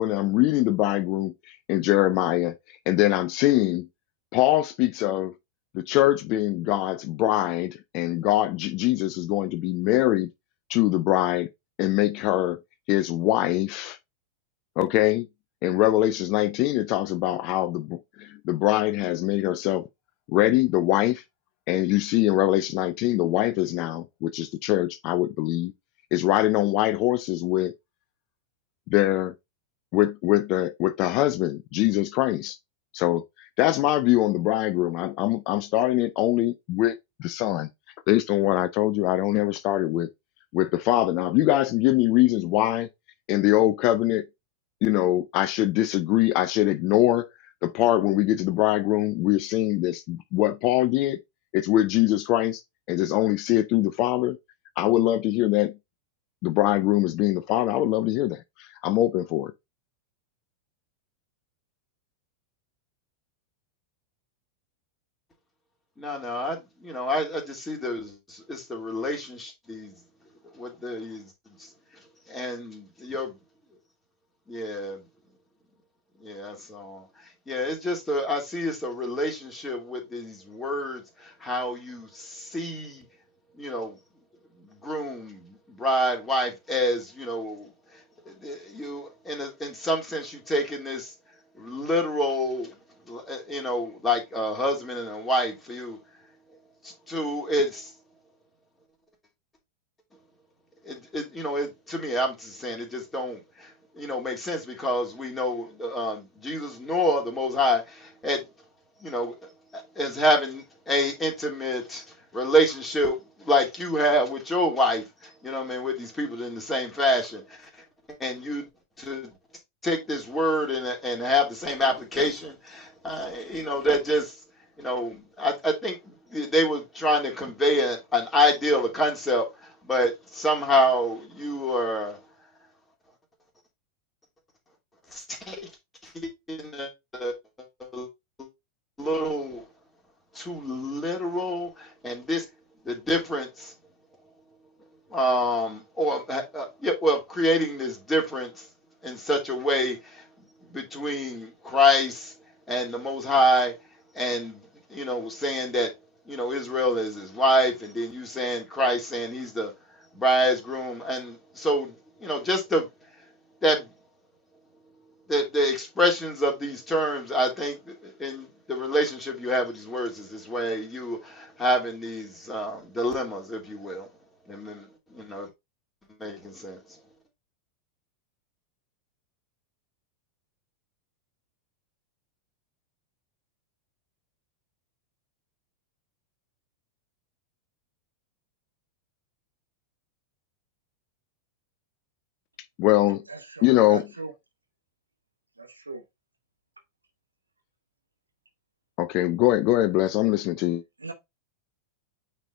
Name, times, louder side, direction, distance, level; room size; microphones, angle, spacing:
voice 1, 0.0-3.9 4.3-5.3 5.7-10.3 10.7-11.5 11.8-12.6 12.9-14.0 14.8-15.3 15.6-19.9 20.3-21.2 21.7-25.7 26.1-27.7 28.9-29.3 29.9-32.6 32.9-37.7 38.1-40.1 40.5-42.9 43.3-44.3 44.8-47.3 47.6-51.2 51.5-52.6 52.9-54.4 54.8-55.7 56.4-59.5 192.8-193.2 193.6-194.1 199.0-200.8, left 15 dB, 40° left, 0.4 m, -23 dB
voice 2, 66.0-69.9 70.5-71.3 71.6-71.7 72.3-73.3 74.5-75.0 76.2-77.0 77.5-83.0 83.6-84.0 84.6-87.7 88.3-91.1 91.6-92.7 93.1-96.0 96.8-97.9 100.8-108.4 109.0-109.3 109.7-112.0 112.3-117.7 118.2-118.6 119.0-119.3 119.8-124.4 124.8-132.2 135.1-135.7 136.0-137.3 137.8-138.1 138.4-138.5 139.0-139.7 140.3-142.4 142.8-143.7 145.1-148.7 149.0-150.2 150.7-152.3 152.7-153.7 154.1-155.9 156.3-159.7 160.1-161.9 162.2-162.9 163.6-163.9 165.3-174.1 174.5-175.5 176.2-176.8, equal, 15° left, 2.7 m, -27 dB
voice 3, 193.3-194.3 195.6-196.0 201.0-201.1, right 3 dB, 80° right, 1.1 m, -37 dB
8.8 x 4.4 x 2.5 m
figure-of-eight pair, 90°, 0 cm